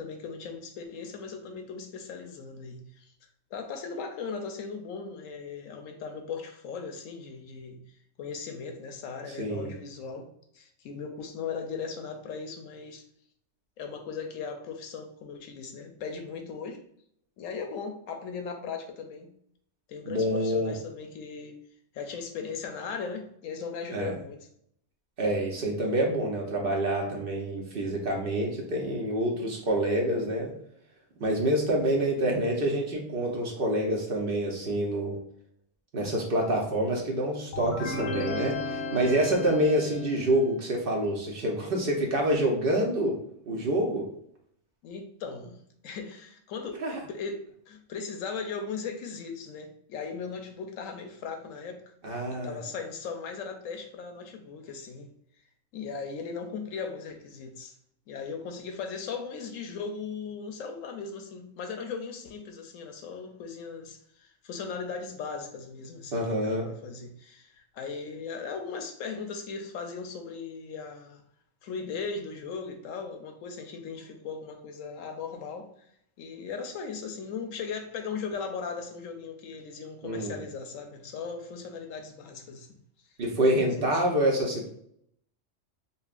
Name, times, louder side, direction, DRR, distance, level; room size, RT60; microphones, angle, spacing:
voice 1, 0.0-3.1 3.5-10.3 10.5-13.0 13.8-16.8 17.4-19.3 19.9-21.6 21.9-24.4 44.8-51.9 52.3-55.1 55.7-57.7 58.1-71.2 71.6-75.9 76.2-82.8 83.6-83.9, left 5 dB, 90° left, 5 dB, 1.0 m, -38 dB
voice 2, 9.4-9.7 20.1-20.7 23.9-24.2 25.2-30.5 31.2-35.2 35.9-43.1 43.5-44.0 46.8-47.0 52.0-52.6 66.1-66.7 80.0-80.4 83.2-84.7, right 1 dB, 50° right, 0 dB, 0.8 m, -27 dB
sound 1, 37.5-40.3, left 2 dB, 65° left, 0.9 m, -34 dB
5.4 x 2.2 x 2.4 m, 0.69 s
omnidirectional pair, 1.3 m